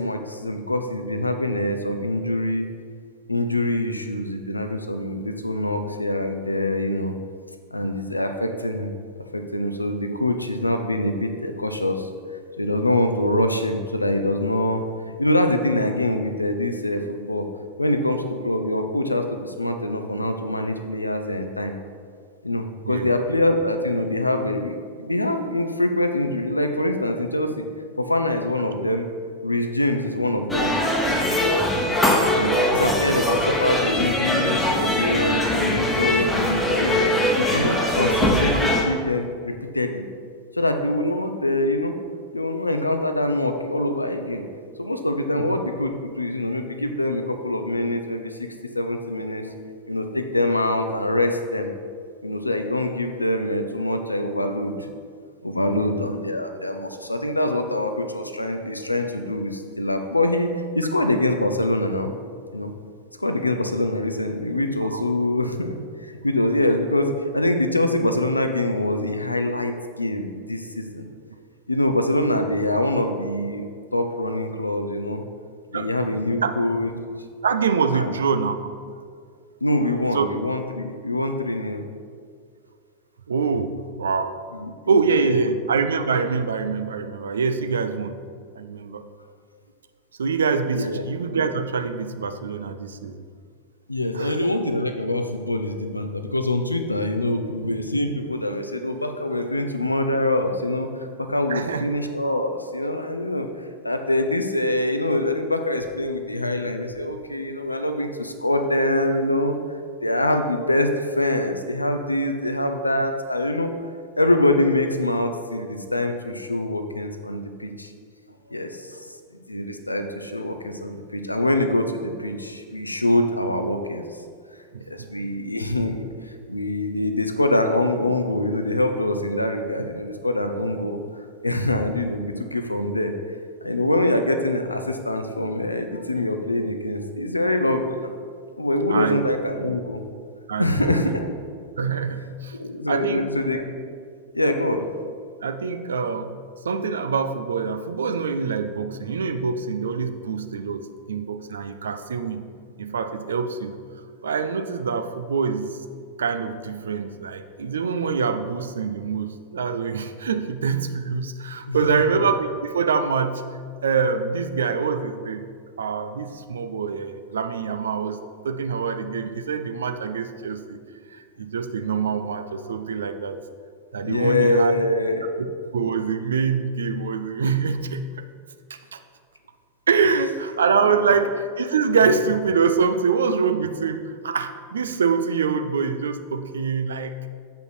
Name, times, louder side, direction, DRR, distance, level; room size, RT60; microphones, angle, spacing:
voice 1, 0.0-2.7 3.3-7.1 7.7-8.9 9.2-12.1 12.6-17.5 17.8-21.7 22.4-27.6 28.0-29.1 29.4-30.7 32.7-37.1 37.4-40.0 40.5-41.9 42.3-44.4 44.8-48.5 48.7-49.5 49.9-51.7 52.2-54.9 55.4-60.5 60.7-62.1 62.5-62.7 63.2-71.1 71.7-73.7 73.9-75.2 75.7-76.9 77.9-78.1 79.6-81.8 84.5-84.7 85.0-85.4 90.7-91.0 93.9-103.5 103.8-109.5 110.0-113.7 114.2-117.9 118.5-119.1 119.3-124.0 124.9-126.1 126.5-131.0 131.4-133.1 133.6-138.2 138.6-140.0 140.6-141.3 142.5-143.6 144.3-144.9 161.7-162.0 174.0-175.3, left 1 dB, 85° left, 6 dB, 0.6 m, -24 dB
voice 2, 22.8-23.3 32.4-32.7 45.3-45.6 55.7-56.0 64.8-65.0 75.7-75.9 76.3-76.5 77.4-78.9 80.1-80.3 83.3-84.3 84.9-88.2 88.6-89.0 90.2-93.2 94.1-94.5 101.5-101.9 124.7-125.3 129.8-129.9 138.9-139.3 140.5-141.2 141.8-142.6 142.9-143.2 145.4-146.4 146.6-152.5 152.8-153.8 154.2-155.8 156.2-163.4 163.8-165.5 165.8-170.8 171.1-173.4 173.9-174.7 175.7-178.1 178.7-179.0 179.9-187.2, right 5 dB, 70° right, 9 dB, 0.5 m, -25 dB
sound 1, 30.5-38.8, left 1 dB, 5° left, 1.1 m, -21 dB
7.8 x 5.2 x 4.5 m, 2.1 s
figure-of-eight pair, 90°, 0 cm